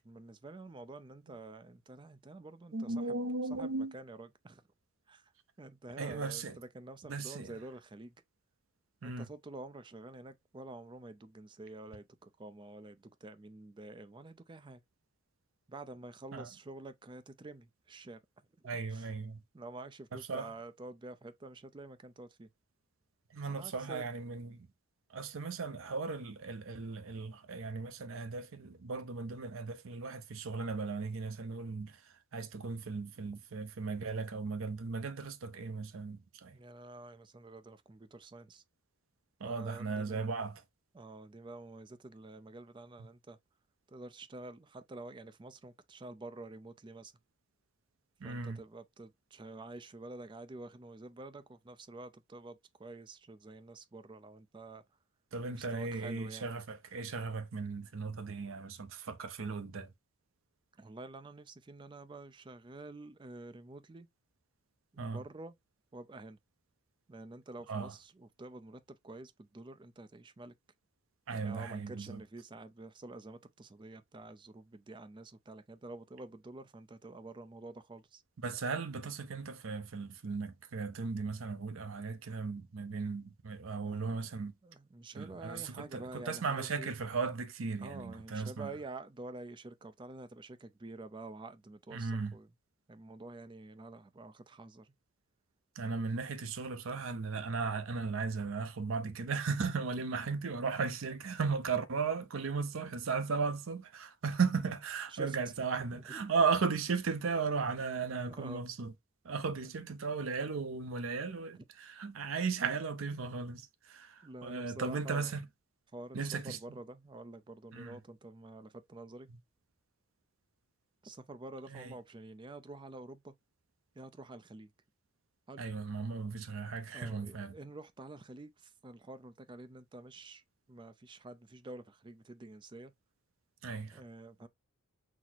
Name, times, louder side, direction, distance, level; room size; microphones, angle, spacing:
voice 1, 0.0-3.2 3.6-4.6 5.1-5.3 5.6-8.1 9.0-14.8 15.7-18.2 18.9-19.1 19.5-22.5 23.5-24.1 33.3-33.4 36.5-38.6 39.4-40.4 40.9-43.4 43.9-47.1 48.2-54.8 55.5-56.5 60.8-64.1 64.9-65.6 65.9-66.4 67.1-70.5 71.3-78.2 83.8-84.2 84.6-86.9 87.8-92.5 92.9-94.9 100.2-100.3 105.1-105.4 106.0-106.3 108.3-108.6 111.5-111.6 114.2-115.3 115.9-119.3 121.0-123.3 124.0-124.7 125.5-125.7 126.9-130.4 130.7-132.9 133.9-134.5, right 2 dB, 20° right, 0.4 m, -48 dB
voice 2, 2.7-3.9 6.0-6.6 7.1-7.5 9.0-9.3 16.3-16.5 18.6-19.4 20.1-20.5 23.3-24.6 25.1-32.0 32.3-36.6 39.4-40.6 48.2-48.6 55.3-59.9 65.0-65.2 67.7-67.9 71.3-72.2 78.4-84.5 85.2-88.7 91.9-92.3 95.8-108.9 109.2-115.4 116.1-116.6 117.7-118.0 121.7-121.9 125.6-127.5 133.6-134.0, right 4 dB, 65° right, 0.6 m, -36 dB
4.1 x 2.1 x 4.3 m
head